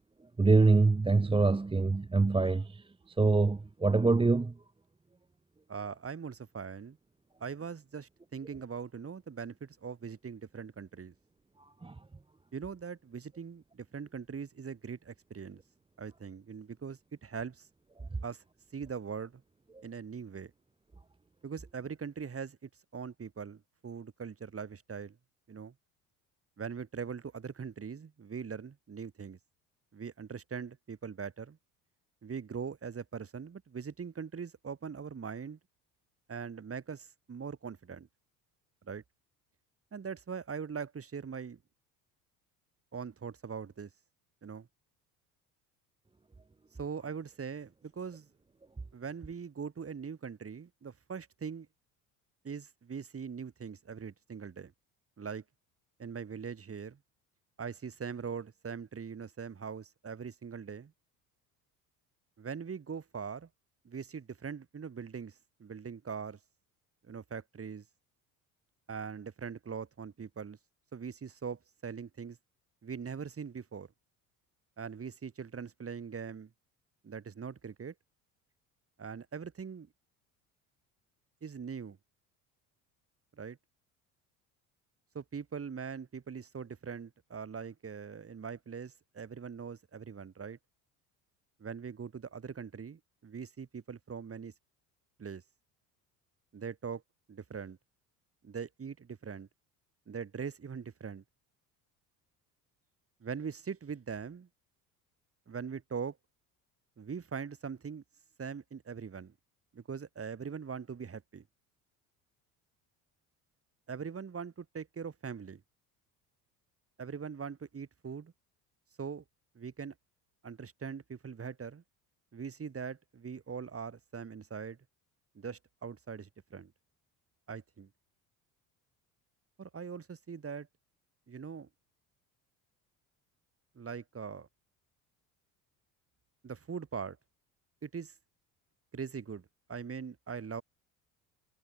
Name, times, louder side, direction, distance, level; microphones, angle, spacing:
voice 1, 0.4-4.5 11.8-11.9, right 3 dB, 10° right, 0.9 m, -25 dB
voice 2, 5.7-7.0 7.4-11.1 12.5-15.6 16.0-17.7 18.2-18.4 18.7-19.4 19.8-20.5 21.4-25.2 25.5-25.7 26.6-29.4 29.9-31.6 32.2-35.6 36.3-38.1 38.8-39.0 39.9-41.6 42.9-43.9 44.4-44.7 46.8-48.3 48.9-51.7 52.4-54.7 55.2-55.4 56.0-57.0 57.6-60.9 62.4-63.5 63.8-66.4 67.0-67.8 68.9-70.6 70.9-72.4 72.8-73.9 74.8-76.5 77.0-77.9 79.0-79.9 81.4-82.0 83.4-83.6 85.1-90.6 91.6-94.5 95.2-95.4 96.5-97.0 97.3-97.8 98.4-99.5 100.1-101.2 103.2-104.5 105.5-106.2 107.0-108.0 108.4-109.3 109.7-111.4 113.9-115.6 117.0-118.3 119.0-119.2 119.5-119.9 120.4-121.8 122.3-124.8 125.3-126.7 127.5-127.9 129.6-130.7 131.3-131.7 133.7-134.5 136.4-137.2 137.8-138.1 138.9-140.6, right 6 dB, 30° right, 3.2 m, -41 dB
hypercardioid pair, 65°, 46 cm